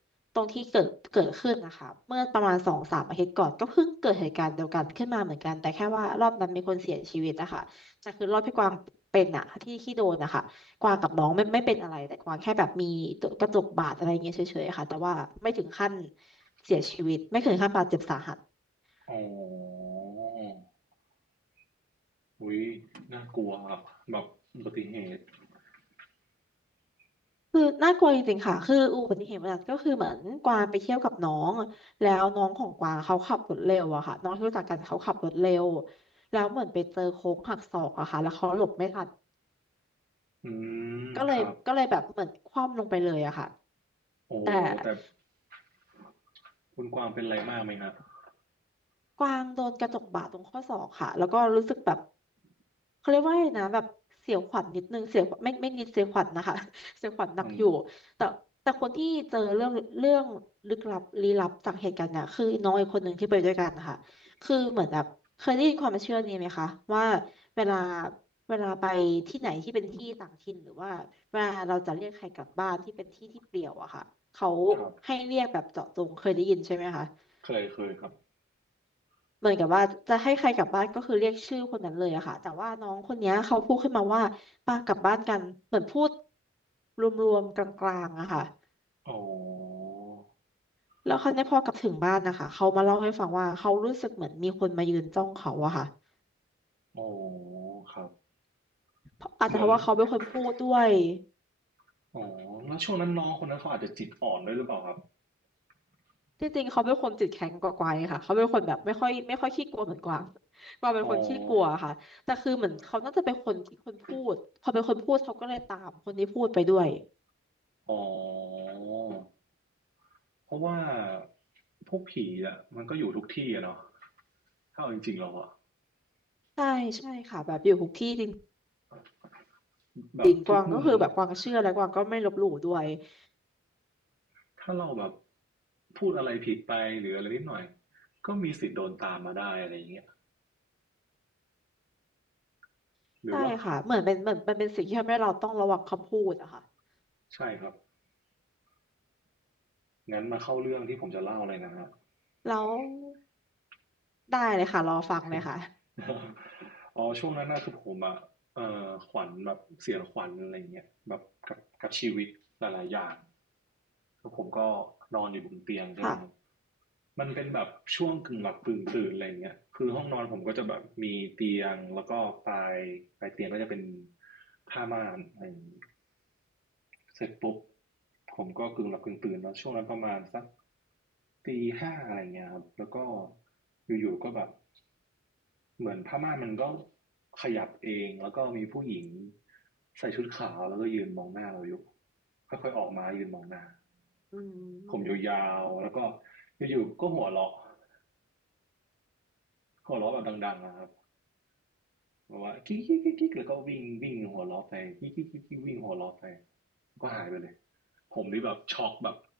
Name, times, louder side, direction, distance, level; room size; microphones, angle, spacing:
voice 1, 0.3-7.8 8.2-8.8 9.1-16.1 16.7-18.4 27.5-31.7 32.0-35.8 36.3-39.1 41.1-42.3 42.5-43.5 44.5-44.7 49.2-51.9 53.0-53.8 54.3-58.3 58.7-60.4 60.6-64.0 64.4-65.0 65.4-67.2 67.6-68.1 68.5-70.1 70.5-71.0 71.3-72.1 72.6-72.8 73.5-74.0 74.3-74.8 75.0-75.5 75.7-77.1 79.4-84.3 84.7-86.1 87.0-88.5 91.0-95.9 99.4-101.2 106.4-110.3 110.6-114.4 114.6-117.0 126.6-128.3 130.2-133.0 143.3-146.6 152.4-153.1 154.3-155.7 166.0-166.2 194.3-195.1, left 1 dB, ahead, 1.3 m, -28 dB
voice 2, 19.1-20.6 22.4-25.5 40.4-41.5 44.3-45.0 45.5-45.6 45.9-46.1 46.8-48.3 57.4-57.7 74.7-74.9 77.4-78.2 89.0-90.3 96.9-98.1 99.5-99.8 100.2-100.4 102.1-105.0 111.0-111.6 114.0-114.2 117.9-119.3 120.5-121.3 121.9-123.9 124.7-125.5 128.9-129.0 129.3-129.4 129.9-131.0 134.6-135.1 135.9-137.7 138.2-140.0 143.2-143.7 147.3-147.7 150.1-151.9 155.3-155.4 156.0-158.3 158.6-162.3 162.6-163.2 164.2-166.3 167.2-175.8 177.1-177.6 178.3-180.5 181.4-183.3 183.9-184.5 185.8-186.9 187.3-189.3 189.9-191.8 192.5-193.7 194.9-197.7 199.8-200.9 202.3-206.4 207.0-207.5 208.1-209.2, right 3 dB, 50° right, 1.3 m, -34 dB
13.0 x 13.0 x 2.4 m
head